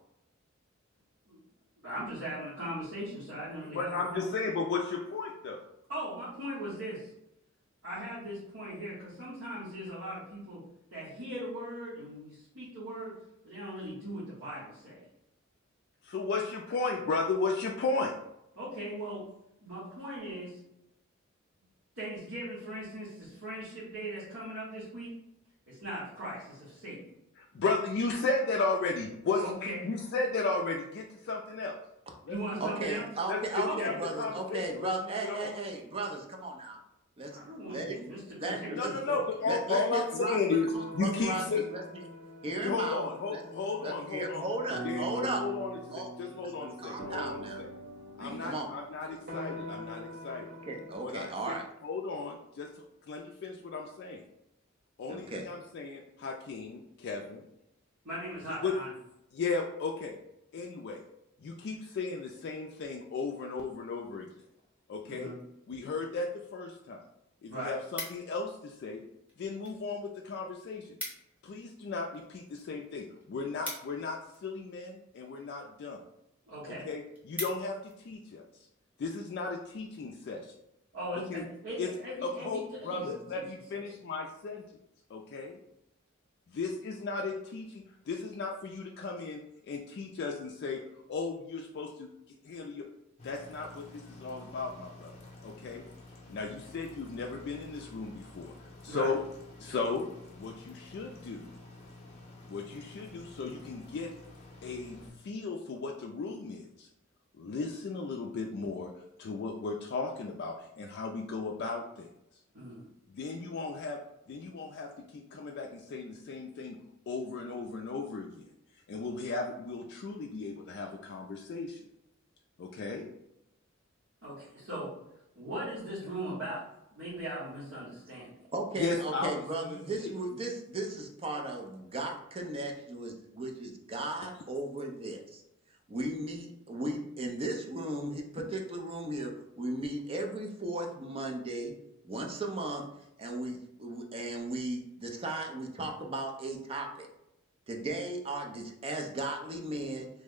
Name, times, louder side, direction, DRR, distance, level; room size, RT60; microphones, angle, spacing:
voice 1, 1.8-4.2 5.9-7.1 7.8-10.6 10.9-13.1 13.4-15.0 18.6-19.3 19.6-20.6 22.0-25.1 25.7-27.1 29.4-29.8 32.3-33.0 33.6-34.0 37.3-39.2 48.1-48.4 58.0-58.9 65.0-65.4 67.5-67.7 76.5-76.9 80.9-83.4 98.9-99.1 112.5-112.9 124.2-124.9 125.3-128.3, right 1 dB, 75° right, -10 dB, 1.2 m, -39 dB
voice 2, 3.7-5.6 16.0-18.1 27.4-31.8 32.3-32.9 33.3-34.9 35.2-35.5 38.8-40.7 40.9-41.6 42.6-44.5 44.8-47.7 48.2-50.5 51.0-52.7 53.1-54.2 55.0-57.4 58.6-58.7 59.3-60.2 60.5-61.0 61.4-64.3 64.9-65.3 65.7-67.0 67.4-69.0 69.4-71.0 71.4-76.0 76.7-78.4 79.0-80.5 81.1-81.4 81.8-81.9 82.2-82.6 82.8-84.6 85.1-85.6 86.5-90.8 91.1-92.1 92.4-92.9 93.2-95.1 95.4-95.9 96.3-98.5 98.8-99.2 99.6-100.0 100.3-101.4 102.5-104.1 104.6-106.9 107.4-108.9 109.2-112.1 113.1-114.0 114.3-116.8 117.1-118.5 118.9-121.8 122.6-123.1 128.8-129.4 129.7-130.1, left 4 dB, 55° left, 1 dB, 0.3 m, -35 dB
voice 3, 32.6-36.8 37.2-37.4 37.7-38.1 38.4-38.9 39.4-40.4 40.7-41.4 41.7-42.0 42.4-43.1 43.3-43.4 43.8-45.4 45.9-47.6 48.4-48.7 50.6-51.7 55.1-55.5 128.5-135.4 135.9-141.7 142.0-142.9 143.2-147.1 147.7-150.1, right 2 dB, 30° right, 2 dB, 0.5 m, -36 dB
sound 1, 40.7-51.0, equal, 55° right, 0.9 m, -43 dB
sound 2, 67.4-68.6 69.3-69.8 70.1-70.2 70.5-70.6 70.8-71.4 71.8-74.6 75.3-75.7 76.2-76.3 76.6-76.7 77.0-78.0 78.5-78.7, equal, 10° right, 0.9 m, -43 dB
Marine filter, 93.2-105.1, left 2 dB, 35° left, 0.7 m, -51 dB
3.3 x 2.1 x 3.6 m, 0.85 s
head